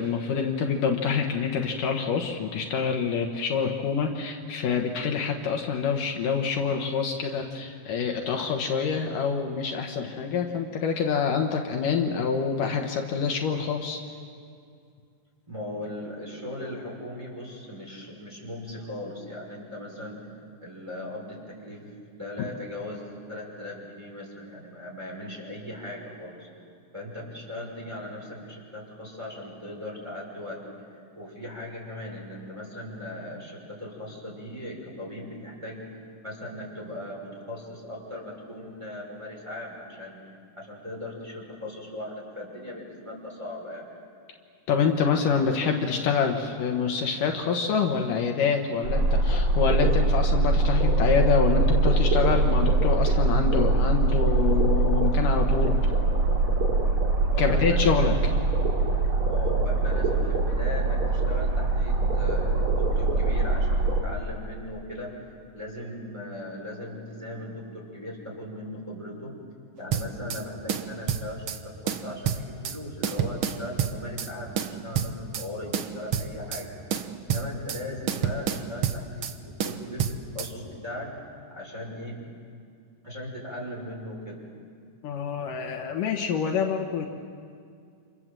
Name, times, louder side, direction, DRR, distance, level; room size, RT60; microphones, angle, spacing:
voice 1, 0.0-14.0 44.7-55.9 57.4-58.2 85.0-87.1, left 6 dB, 70° left, 2 dB, 2.8 m, -26 dB
voice 2, 15.5-20.3 20.6-21.9 22.2-26.5 26.9-30.6 30.9-35.8 36.2-40.2 40.6-43.9 57.3-58.2 59.3-65.1 65.5-69.3 69.8-76.7 77.2-80.0 80.3-81.1 81.5-82.2 83.0-84.4, left 1 dB, 10° right, -3 dB, 5.9 m, -38 dB
sound 1, 48.8-64.0, right 2 dB, 40° right, 3.6 m, -23 dB
sound 2, 69.9-70.4 70.7-71.6 71.9-72.8 73.0-74.3 74.6-75.5 75.7-76.6 76.9-77.8 78.1-79.3 79.6-80.5, right 8 dB, 75° right, 1.1 m, -28 dB
28.5 x 27.5 x 7.6 m, 2.3 s
omnidirectional pair, 4.0 m